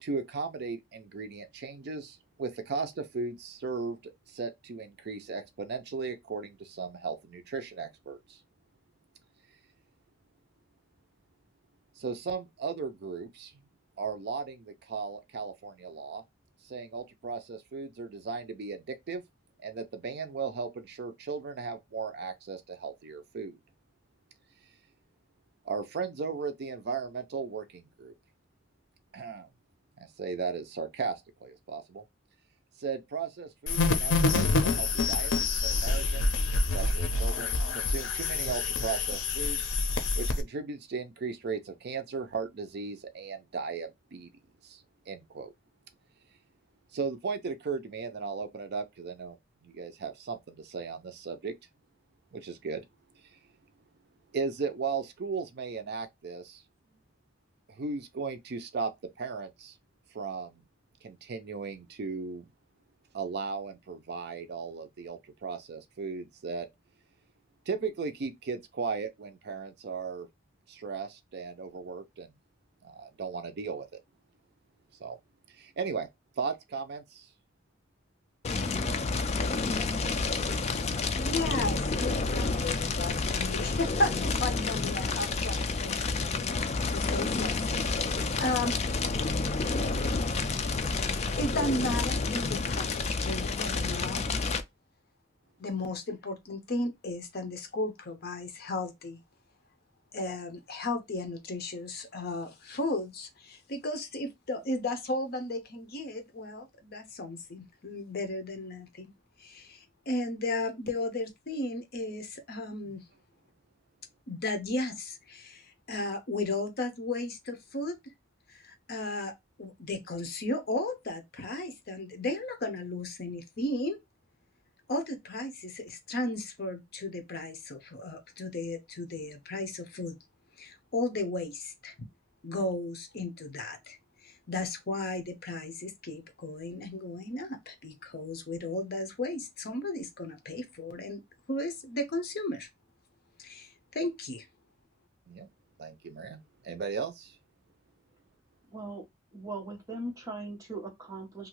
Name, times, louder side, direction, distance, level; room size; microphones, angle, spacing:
voice 1, 0.0-8.4 12.0-13.5 14.0-16.2 16.6-19.2 19.6-23.6 25.6-28.1 29.1-29.5 30.0-32.0 32.8-39.6 40.2-44.3 44.6-45.5 46.9-49.4 49.6-51.5 52.3-52.8 54.3-56.6 57.7-58.9 59.2-59.7 60.1-60.6 61.0-62.5 63.1-66.7 67.7-70.3 70.7-72.3 72.8-73.9 75.0-75.2 75.5-76.1 76.4-77.3 78.7-79.3 112.8-112.9 145.3-145.5 145.8-147.4, right 5 dB, 60° right, 0.5 m, -36 dB
sound 1, 33.7-40.4, left 3 dB, 90° left, 0.6 m, -27 dB
Fire, 78.4-94.6, left 3 dB, 35° left, 0.3 m, -30 dB
voice 2, 81.2-86.0 86.9-88.7 89.6-90.1 91.4-94.4 95.6-99.2 100.1-109.1 109.4-113.0 114.3-118.0 118.5-119.3 119.6-124.0 124.9-130.1 130.6-132.1 132.4-134.0 134.2-141.2 141.5-142.7 143.4-144.5, left 2 dB, 55° left, 0.7 m, -35 dB
voice 3, 148.7-149.0 149.3-151.5, right 2 dB, 20° right, 0.9 m, -39 dB
2.7 x 2.4 x 2.9 m
head